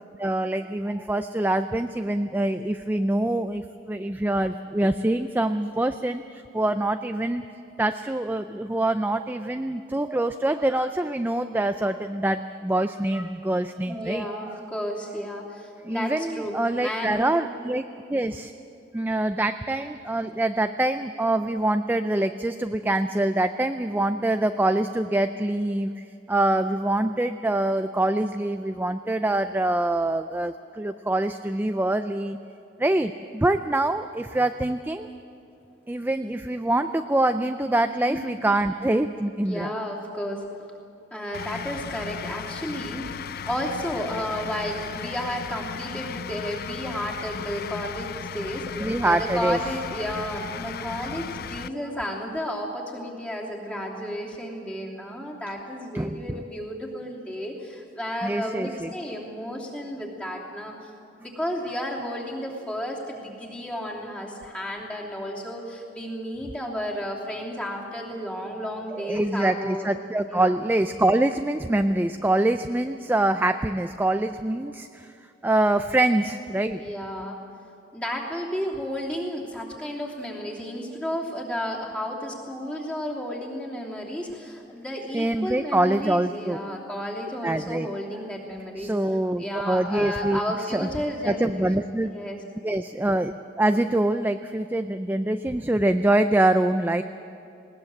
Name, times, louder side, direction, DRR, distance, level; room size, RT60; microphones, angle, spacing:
voice 1, 0.2-7.4 7.8-14.3 15.8-17.8 18.1-18.5 18.9-32.4 32.8-35.1 35.9-39.7 48.8-49.6 55.9-56.4 58.2-58.9 68.9-75.1 75.4-76.8 85.1-86.6 87.4-87.9 88.8-90.4 90.7-90.9 91.3-92.1 92.6-97.0, right 1 dB, 10° right, 8 dB, 0.4 m, -25 dB
voice 2, 13.9-16.6 16.8-17.4 38.0-38.2 39.4-40.4 41.1-60.7 61.2-69.9 70.3-70.6 76.8-77.4 77.9-88.9 89.4-91.7 92.0-92.4, equal, 5° left, -3 dB, 3.0 m, -32 dB
sound 1, 41.3-51.7, left 7 dB, 55° left, 0.4 m, -36 dB
20.0 x 18.5 x 7.8 m, 2.6 s
head